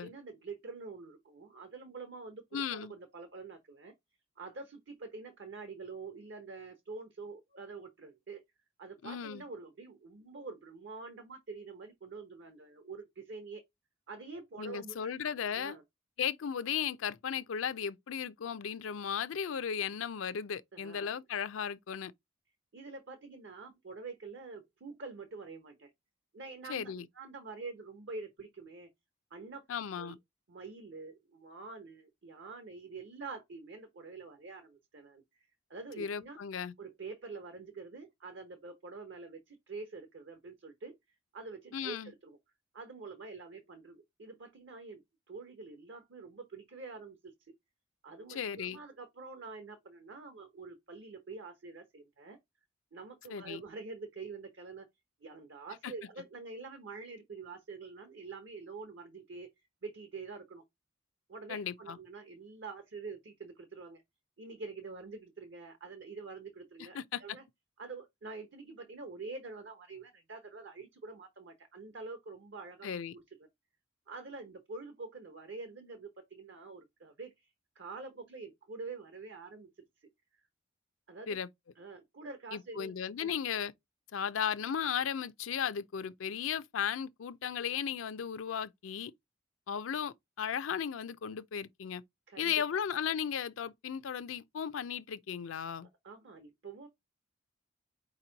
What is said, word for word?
பார்த்தீங்கன்னா, அந்த கிளிட்டர்ன்னு ஒண்ணு இருக்கும். அதன் மூலமா வந்து குடுத்தாலும் ம். கொஞ்சம் பளபளன்னு ஆக்குவேன். அத சுத்தி பார்த்தீங்கன்னா, கண்ணாடிகளோ, இல்ல அந்த ஸ்டோன்ஸோ அத ஒட்டுறது. அத ம். பார்த்தீங்கன்னா, ஒரு அப்படியே ரொம்ப ஒரு பிரம்மாண்டமா தெரியிற மாரி கொண்டு வந்துருவேன். அந்த ஒரு டிசைனையே. அதையே புடவ நீங்க முழுக்க சொல்றத ஆ. கேட்கும்போதே என் கற்பனைக்குள்ள அது எப்படி இருக்கும் அப்படின்ற மாதிரி ஒரு எண்ணம் வருது. எந்த ஆ. அளவுக்கு அழகா இருக்கும்னு. இதுல பார்த்தீங்கன்னா, புடவைக்கல்ல பூக்கள் மட்டும் வரைய மாட்டேன். நான் நான் தான் சரி. நான் தான் வரையறது ரொம்ப எனக்கு பிடிக்குமே. ஆமா. அன்னப்பறவை, மயிலு, மானு, யானை இது எல்லாத்தையுமே அந்த புடவையில வரைய ஆரம்பிச்சுட்டேன் நானு. அதாவது எப்படின்னா, சிறப்புங்க. ஒரு பேப்பர்ல வரைஞ்சுக்கிறது, அத அந்த ப புடவ மேல வச்சு ட்ரேஸ் எடுக்கிறது அப்படின்னு சொல்லிட்டு, அத வச்சு ட்ரேஸ் ம். எடுத்துருவோம். அது மூலமா எல்லாமே பண்றது. இது பார்த்தீங்கன்னா, என் தோழிகள் எல்லாருக்குமே ரொம்ப பிடிக்கவே ஆரம்பிச்சுருச்சு. அது மட்டும் சரி, இல்லாம அதுக்கப்புறம் நான் என்ன பண்ணேன்னா, வ ஒரு பள்ளியில போய் ஆசிரியரா சேர்ந்தேன். நமக்கு வ சரி. வரையறது கை வந்த கலனா அந்த ஆசிரியர் அதாவது நாங்க எல்லாமே மழலையர் பிரிவு ஆசிரியர்கள்னா, எல்லாமே ஏதோ ஒண்ணு வரைஞ்சுக்கிட்டே, வெட்டிக்கிட்டே தான் இருக்கணும். உடனே என்ன கண்டிப்பா. பண்ணுவாங்கன்னா, எல்லா ஆசிரியரும் தூக்கிட்டு வந்து குடுத்துருவாங்க. இன்னைக்கு எனக்கு இத வரைஞ்சு குடுத்துருங்க. அத இத வரைஞ்சு குடுத்துருங்க. அப்படின்னோனே, அது நான் இத்தனைக்கும் பார்த்தீங்கன்னா, ஒரே தடவ தான் வரைவேன். ரெண்டாவது தடவ அத அழிச்சு கூட மாத்த மாட்டேன். அந்த அளவுக்கு ரொம்ப அழகா சரி. முடிச்சுருவேன். அதுல இந்த பொழுதுபோக்கு இந்த வரையறதுங்கிறது பார்த்தீங்கன்னா, ஒரு க அப்படியே காலப்போக்குல என் கூடவே வரவே ஆரம்பிச்சுருச்சு. அதாவது சிறப்பு. அ கூட இருக்க இப்போ ஆசிரியர்கள் இது வந்து நீங்க சாதாரணமா ஆரம்பிச்சு, அதுக்கு ஒரு பெரிய ஃபேன் கூட்டங்களையே நீங்க வந்து உருவாக்கி, அவ்ளோ அழகா நீங்க வந்து கொண்டு போயிருக்கீங்க. இத கண்டிப்பா. எவ்ளோ நாளா நீங்க தொ பின்தொடர்ந்து இப்பவும் பண்ணிட்டு இருக்கீங்களா? ஆமா. இப்பவும்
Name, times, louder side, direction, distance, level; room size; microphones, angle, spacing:
voice 1, 0.0-3.9 4.4-8.4 8.8-13.6 14.1-15.1 15.6-15.8 20.7-21.2 22.7-25.9 26.3-28.9 29.3-29.6 30.0-30.2 30.5-36.4 36.8-41.0 41.3-42.4 42.7-47.6 48.0-52.4 52.9-54.9 55.2-59.5 59.8-60.6 61.3-64.0 64.4-67.4 67.8-73.2 74.1-77.5 77.7-80.1 81.1-81.4 81.8-82.9 83.2-83.3 92.3-92.8 95.8-96.9, right 4 dB, 65° right, 0.9 m, -46 dB
voice 2, 2.5-2.9 9.0-9.4 14.6-15.8 16.2-22.1 26.7-27.0 29.7-30.2 36.0-36.7 41.7-42.1 48.3-48.8 53.3-53.6 61.5-62.0 66.9-67.2 72.8-73.2 81.3-81.5 82.5-83.7 84.1-89.1 89.7-92.0 92.4-95.9, left 8 dB, 85° left, 0.5 m, -36 dB
4.4 x 2.9 x 3.9 m
head